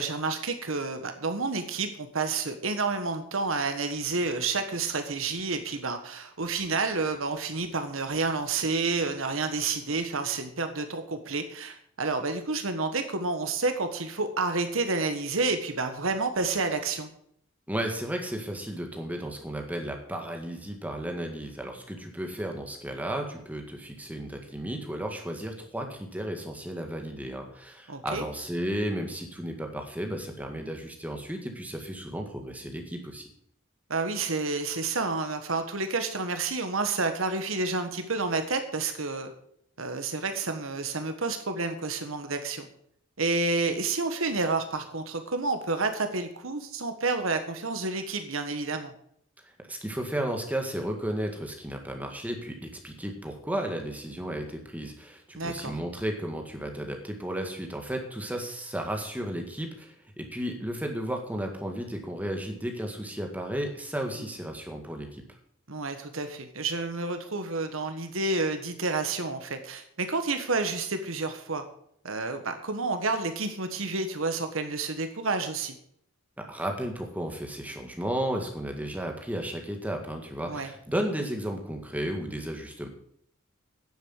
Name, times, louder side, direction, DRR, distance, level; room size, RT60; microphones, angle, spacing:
voice 1, 0.0-17.1 27.9-28.2 33.9-39.3 39.8-42.7 43.2-48.9 55.3-55.7 64.2-64.3 65.7-71.6 72.0-75.7 80.5-80.7, right 3 dB, 75° right, 7 dB, 1.4 m, -30 dB
voice 2, 17.7-33.2 49.7-65.2 76.4-82.9, right 1 dB, 5° right, 3 dB, 1.7 m, -34 dB
10.0 x 7.9 x 8.1 m, 0.67 s
head